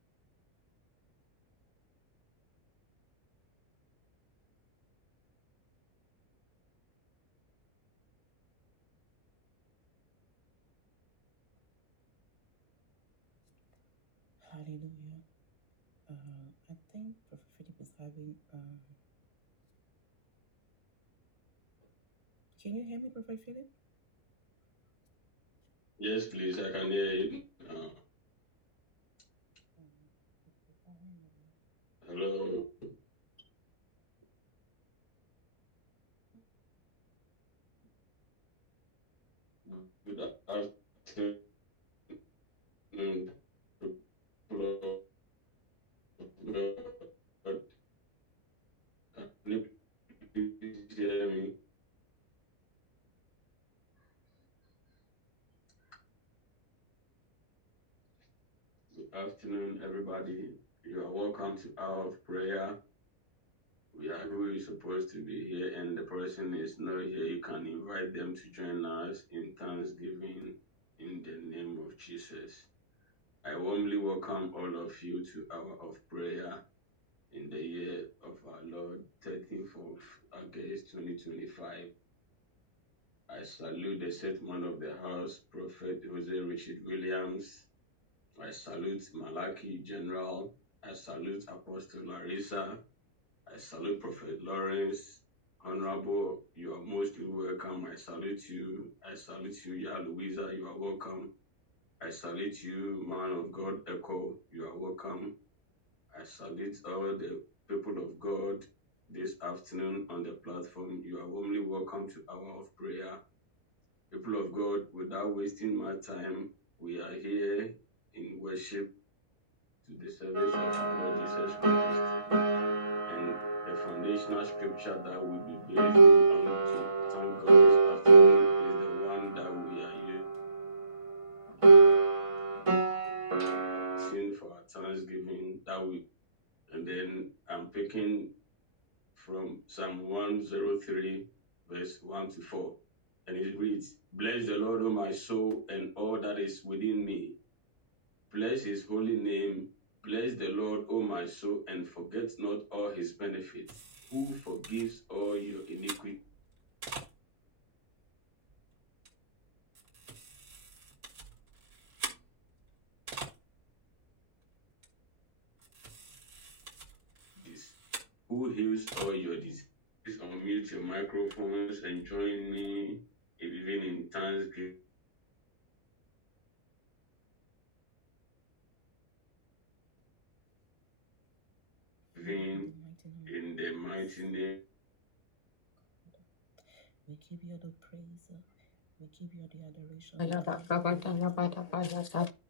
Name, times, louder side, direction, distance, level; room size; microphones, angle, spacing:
voice 1, 14.4-15.2 16.1-16.5 16.9-17.1 18.0-18.8 22.6-23.6 30.9-31.2 182.2-182.6 183.0-183.3 186.7-187.2 187.4-188.4 189.0-191.2, right 4 dB, 55° right, 0.3 m, -46 dB
voice 2, 26.0-27.9 32.0-32.9 39.6-40.7 41.1-41.3 42.9-43.3 43.8-43.9 44.5-45.0 46.4-47.1 47.4-47.6 49.1-49.7 50.3-51.5 58.9-60.5 60.8-62.8 63.9-70.5 71.0-72.6 73.4-76.6 77.3-81.9 83.3-87.6 88.4-90.5 90.8-92.8 93.5-95.2 95.6-101.3 102.0-105.3 106.1-107.4 107.7-108.6 109.1-113.2 114.1-116.5 116.8-117.7 118.1-118.9 119.9-122.0 123.1-123.4 123.6-130.2 134.0-136.0 136.7-138.3 139.2-141.2 141.7-142.7 143.3-147.3 148.3-149.7 150.0-153.8 154.1-156.2 167.4-167.7 168.3-169.6 170.0-173.0 173.4-174.7 182.1-182.7 183.3-184.6, right 1 dB, 90° left, 5.5 m, -37 dB
sound 1, 120.3-125.5 125.8-131.2 131.6-134.1, right 3 dB, 30° right, 0.7 m, -25 dB
sound 2, 153.7-157.5 158.1-158.2 158.5-158.6 159.0-159.1 159.5-163.7 164.0-164.1 164.4-164.5 164.8-165.2 165.6-168.4 168.6-169.2 169.6-169.7 170.1-170.2 170.5-170.6 171.1-172.7, right 4 dB, 80° right, 2.3 m, -46 dB
voice 3, 190.2-192.3, left 6 dB, 45° left, 0.5 m, -32 dB
13.0 x 4.8 x 2.6 m
omnidirectional pair, 1.6 m